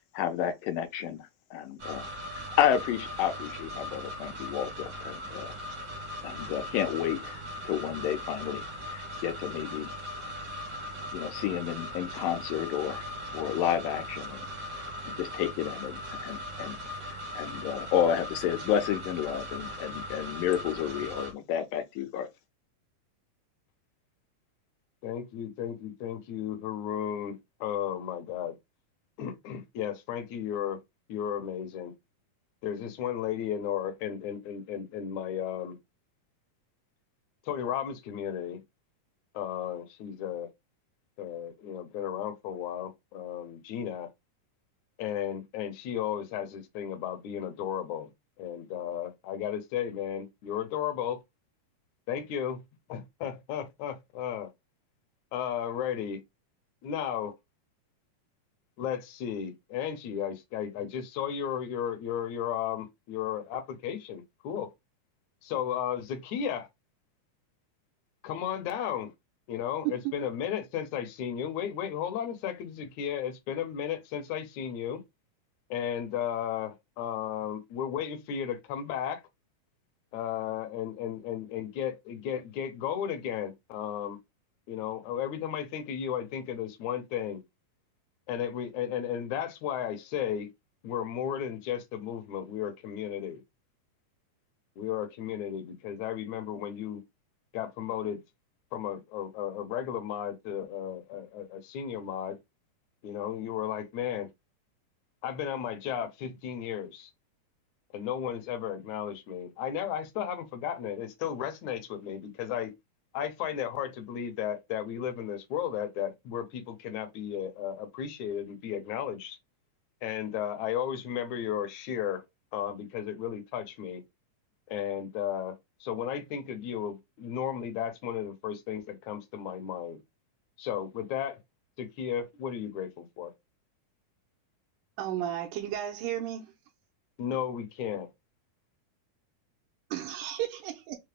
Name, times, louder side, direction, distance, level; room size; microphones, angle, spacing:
voice 1, 0.1-2.1 2.4-5.5 6.2-7.4 7.6-8.6 8.9-9.9 11.1-13.1 13.3-14.5 15.1-16.8 17.3-22.3, left 10 dB, 90° left, 2.3 m, -30 dB
sound 1, 1.8-21.3, left 1 dB, 65° right, 1.0 m, -39 dB
voice 2, 25.0-28.5 29.2-30.8 31.1-31.9 32.6-35.8 37.4-38.6 39.3-40.5 41.2-44.1 45.0-48.1 48.4-51.2 52.1-52.6 52.9-54.5 55.3-56.2 56.8-57.3 58.8-64.7 65.4-66.7 68.2-69.1 69.5-75.0 75.7-79.2 80.1-84.2 84.7-87.4 88.3-90.5 90.8-93.4 94.8-97.0 97.5-98.2 98.7-102.4 103.0-104.3 105.2-107.1 107.9-112.7 113.1-119.4 120.0-122.2 122.5-124.0 124.7-130.0 130.6-131.4 131.8-133.3 137.2-138.1, left 9 dB, 70° left, 1.9 m, -34 dB
voice 3, 135.0-136.5 139.9-141.0, right 12 dB, 85° right, 2.2 m, -33 dB
5.5 x 2.0 x 3.3 m
omnidirectional pair, 3.8 m